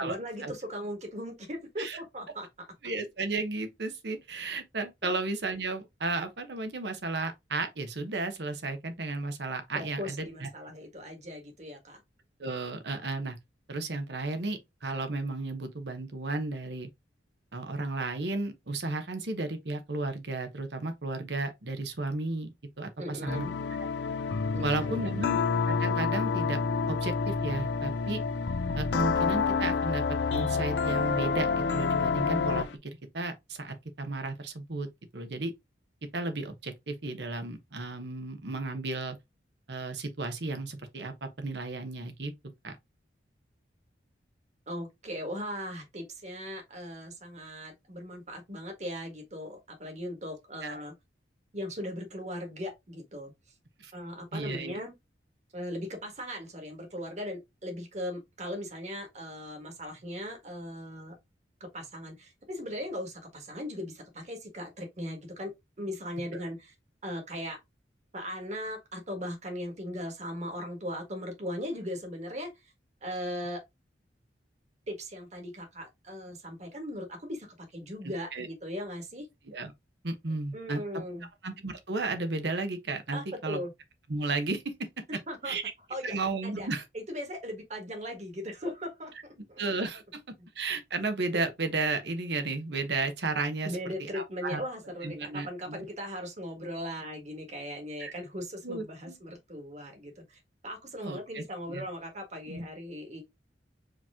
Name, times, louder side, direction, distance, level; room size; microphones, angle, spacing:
voice 1, 0.0-2.7 5.0-5.2 9.7-12.0 23.0-23.5 24.5-25.3 44.7-50.9 51.5-53.3 53.9-55.0 55.5-61.1 61.6-65.5 65.8-66.7 67.0-67.6 68.1-72.5 73.0-73.6 74.9-77.5 77.7-79.3 80.3-81.3 83.1-83.7 85.1-85.6 85.9-86.2 86.4-86.7 86.9-89.6 93.6-103.2, equal, 40° right, 1.6 m, -38 dB
voice 2, 2.8-10.5 12.4-13.4 13.7-16.9 17.5-23.5 24.6-25.4 25.7-28.2 28.8-30.0 30.3-34.9 35.1-35.5 36.1-39.2 39.7-42.3 42.6-42.7 50.6-50.8 53.8-53.9 54.3-54.8 66.3-66.4 78.0-78.5 79.5-79.7 80.0-81.0 81.4-83.6 84.1-84.7 85.4-85.6 86.0-86.8 89.6-90.2 90.5-93.7 94.0-94.6 95.0-95.8 98.0-98.1 98.6-99.2 101.0-101.8 102.5-102.7, right 3 dB, 65° right, 1.0 m, -33 dB
sound 1, 23.3-32.7, left 5 dB, 70° left, 0.6 m, -28 dB
5.0 x 3.0 x 3.5 m
head